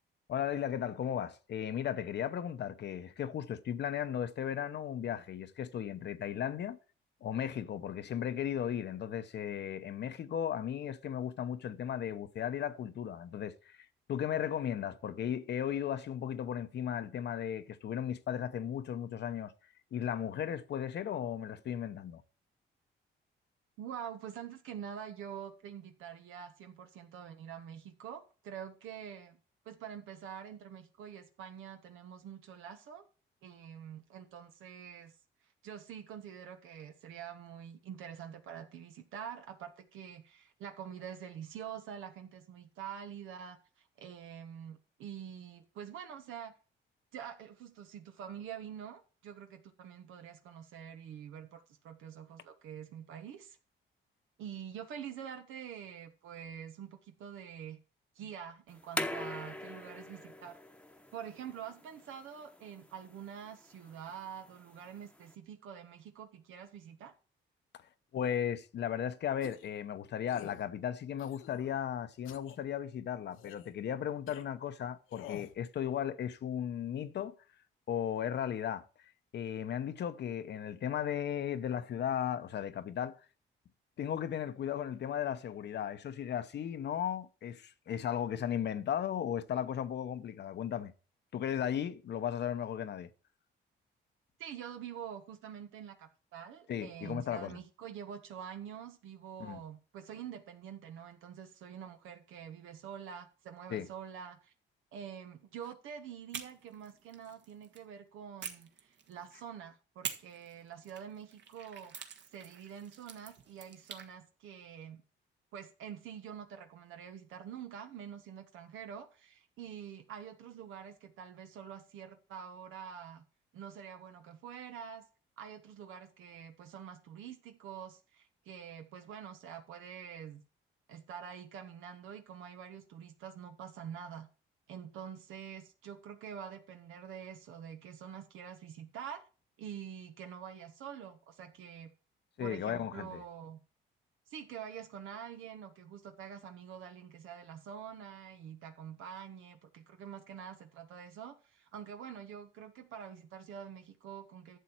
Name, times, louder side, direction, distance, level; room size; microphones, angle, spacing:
voice 1, 0.3-6.8 7.2-19.5 19.9-22.2 68.1-77.3 77.9-78.8 79.3-83.2 84.0-90.9 91.3-93.1 96.7-97.6 99.4-99.6 103.7-103.9 142.4-143.2, left 9 dB, 60° left, 0.8 m, -36 dB
voice 2, 23.8-29.4 29.6-33.0 33.4-35.1 35.6-46.5 47.1-53.6 54.4-57.8 58.1-60.6 61.1-67.1 94.4-104.5 104.9-111.9 112.3-115.0 115.5-123.2 123.5-125.1 125.4-130.4 130.9-134.3 134.7-139.3 139.6-141.9 142.4-143.6 144.3-154.6, right 8 dB, 85° right, 1.1 m, -46 dB
sound 1, 58.7-65.3, left 1 dB, 5° left, 1.0 m, -43 dB
sound 2, 69.4-69.8 70.3-70.7 71.2-71.7 72.3-72.6 73.3-73.7 74.3-74.4 75.1-75.6, left 10 dB, 90° left, 1.0 m, -49 dB
sound 3, 106.3-107.8 108.4-109.4 110.0-114.1, right 7 dB, 65° right, 1.5 m, -46 dB
11.5 x 7.3 x 4.5 m
cardioid pair, 90°, 20 cm